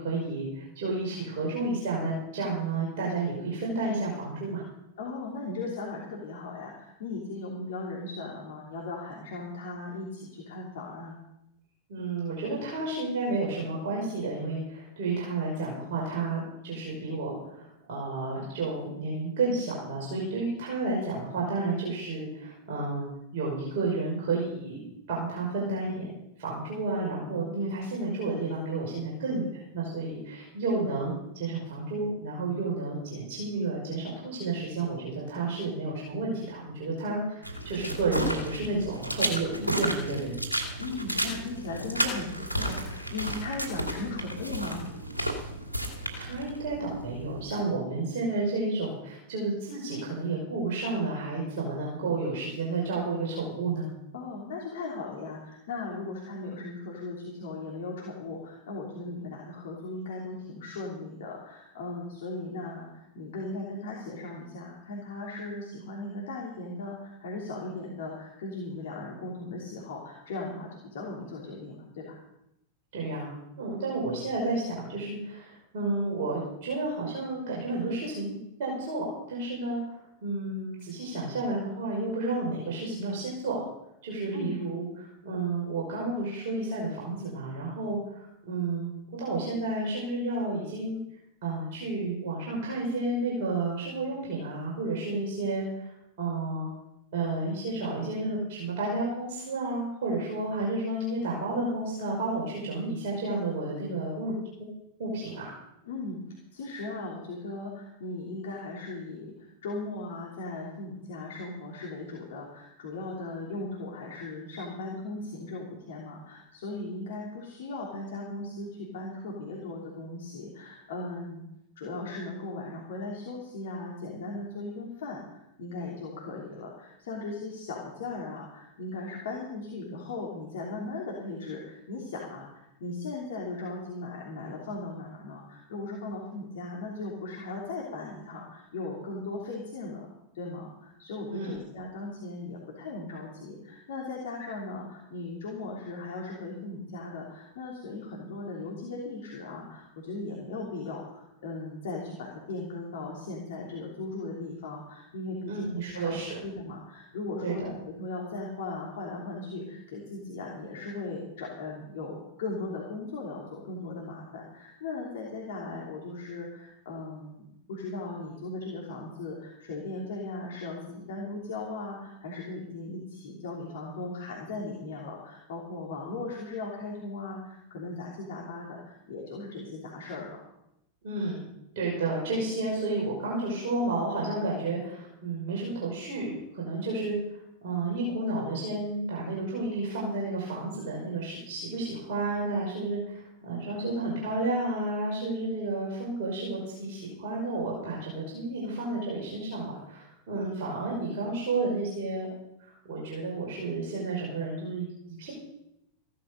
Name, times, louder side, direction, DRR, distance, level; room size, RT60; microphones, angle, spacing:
voice 1, 0.0-4.6 11.9-23.0 23.3-26.1 26.4-40.3 46.1-53.9 72.9-83.7 84.0-84.9 85.2-91.0 91.4-96.7 97.1-104.7 105.0-105.5 141.3-141.6 155.5-156.4 157.4-157.5 181.0-181.4 181.8-202.3 202.6-204.9 205.2-205.3, right 3 dB, 55° right, -4 dB, 5.4 m, -31 dB
voice 2, 5.0-11.2 40.8-44.9 54.1-72.2 84.3-84.7 105.8-106.2 106.5-121.5 121.8-140.1 140.3-180.4, left 3 dB, 60° left, -3 dB, 3.1 m, -38 dB
sound 1, 37.4-47.4, right 1 dB, 85° right, 2.6 m, -33 dB
16.0 x 12.0 x 5.3 m, 0.81 s
figure-of-eight pair, 90°, 0 cm